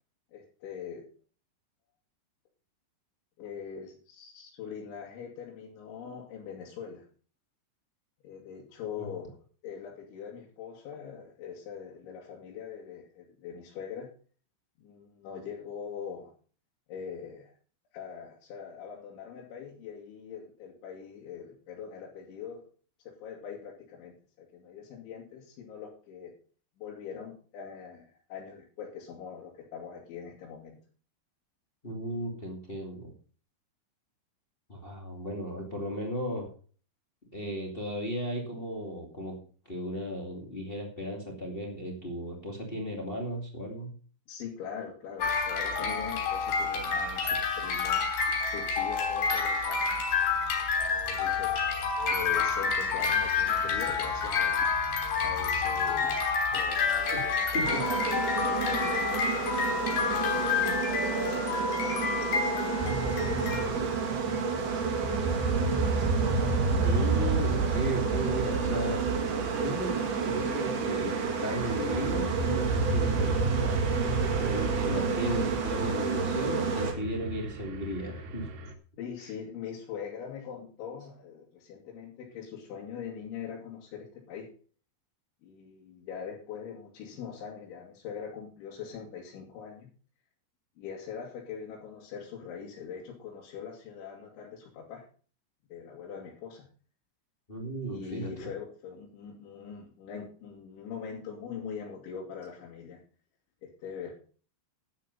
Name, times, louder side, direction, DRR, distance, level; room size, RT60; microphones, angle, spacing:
voice 1, 0.3-1.0 3.4-7.1 8.2-9.4 9.6-14.1 14.8-16.3 16.9-17.5 17.9-22.6 23.2-26.3 26.8-30.8 44.3-50.1 50.8-51.5 52.0-54.6 55.2-60.2 61.1-64.0 64.3-65.5 79.0-84.5 85.4-89.9 90.8-95.0 95.7-96.7 97.8-103.0 103.6-104.1, left 7 dB, 75° left, -4 dB, 4.6 m, -42 dB
voice 2, 31.8-33.1 34.7-36.5 37.3-39.4 39.6-43.9 57.1-57.2 57.5-57.8 66.8-69.0 69.5-70.0 70.2-73.8 74.4-78.5 97.5-98.3, equal, 25° left, 0 dB, 1.3 m, -35 dB
sound 1, 45.2-63.6, left 5 dB, 60° left, 4.8 m, -29 dB
sound 2, 57.6-76.9, right 5 dB, 50° right, 2.2 m, -31 dB
sound 3, 62.8-78.7, right 3 dB, 70° right, 3.6 m, -31 dB
12.0 x 8.3 x 5.4 m, 0.41 s
omnidirectional pair, 5.4 m